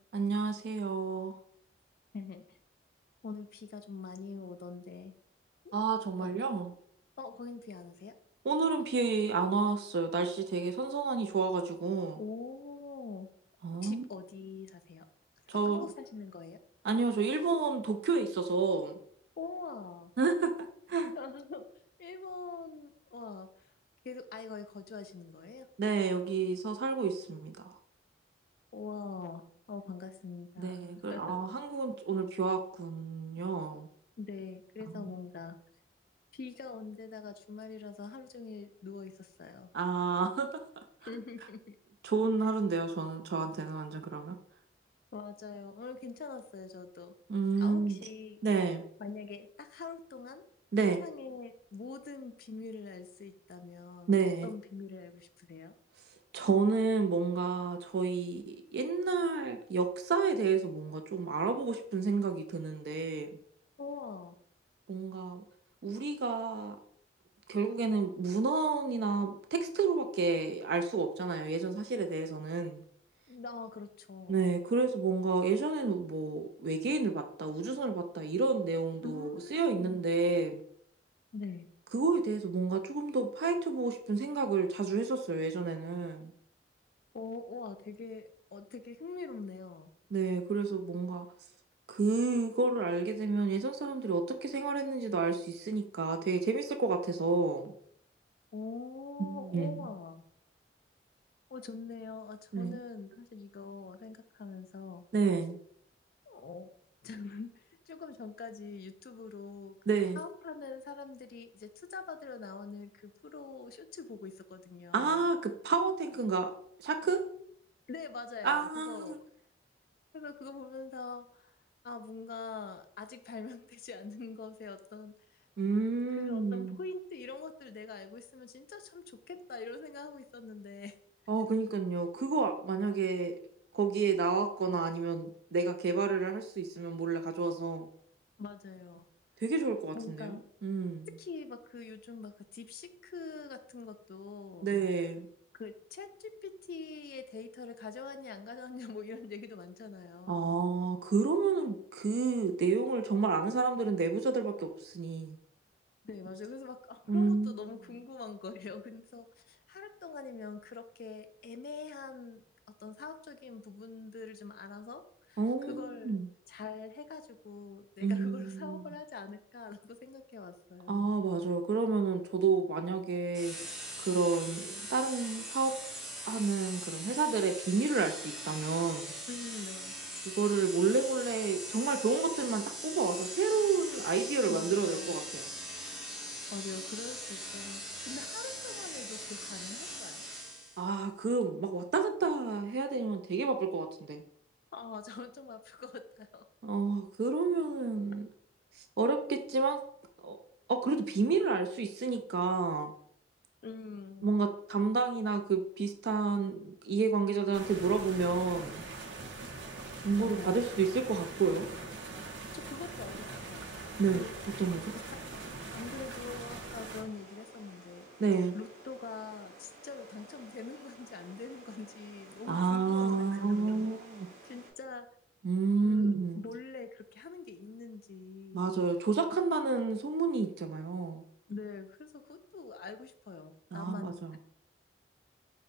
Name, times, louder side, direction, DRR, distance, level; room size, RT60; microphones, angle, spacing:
voice 1, 0.1-1.4 5.7-6.7 8.4-12.2 13.6-14.0 15.5-15.9 16.8-18.9 20.2-21.1 25.8-27.8 30.6-33.9 34.9-35.0 39.7-40.6 41.0-41.1 42.0-44.4 47.3-48.0 48.4-48.8 50.7-51.0 54.1-54.5 56.3-63.3 64.9-65.4 65.8-66.8 67.5-72.8 74.3-80.6 81.9-86.3 90.1-91.3 91.9-97.7 99.2-99.9 102.5-102.8 105.1-105.6 109.9-110.2 114.9-116.5 116.8-117.2 118.4-119.2 125.6-126.8 131.3-133.4 133.7-137.9 139.4-141.1 144.6-145.3 150.3-155.4 157.1-157.5 165.4-166.3 168.0-168.8 170.9-173.5 174.0-175.7 176.3-179.1 180.4-185.5 190.8-194.2 196.6-198.3 199.0-199.8 200.2-200.4 200.7-202.9 204.2-208.8 210.0-211.7 214.0-214.2 214.6-214.9 218.2-218.5 222.5-224.3 225.4-226.4 228.5-231.2 233.7-234.4, right 4 dB, 60° right, 7 dB, 0.3 m, -30 dB
voice 2, 3.2-5.2 5.6-5.8 6.2-6.3 7.2-8.1 12.2-13.3 13.8-15.1 15.5-16.6 19.4-20.1 21.2-21.6 22.0-23.5 24.0-25.7 28.7-31.4 34.2-35.6 36.3-39.7 41.0-41.8 45.1-47.1 47.6-48.4 49.0-50.5 51.0-54.1 54.4-55.7 63.8-64.4 73.3-74.4 79.0-79.9 81.3-81.7 87.1-89.9 98.5-100.2 101.5-105.1 106.3-106.7 107.0-107.5 107.9-109.8 110.2-115.2 117.9-119.2 120.1-121.5 121.8-125.1 126.2-131.0 138.4-139.1 139.9-140.4 141.2-144.7 145.6-150.6 156.0-162.4 162.8-165.0 165.3-165.4 165.7-166.1 166.5-171.0 179.3-180.0 184.5-185.2 186.2-190.3 194.7-196.4 203.6-204.3 210.2-210.6 212.5-213.7 214.1-214.4 215.1-215.4 215.7-218.1 218.5-223.9 224.4-225.1 225.8-228.7 231.5-234.2, left 4 dB, 55° left, 10 dB, 0.3 m, -44 dB
sound 1, 173.3-190.9, equal, ahead, 0.6 m, -42 dB
sound 2, 207.5-217.0, right 3 dB, 85° right, 0.7 m, -43 dB
sound 3, 213.0-224.7, right 2 dB, 45° right, 1.1 m, -54 dB
4.4 x 2.1 x 4.1 m, 0.65 s
head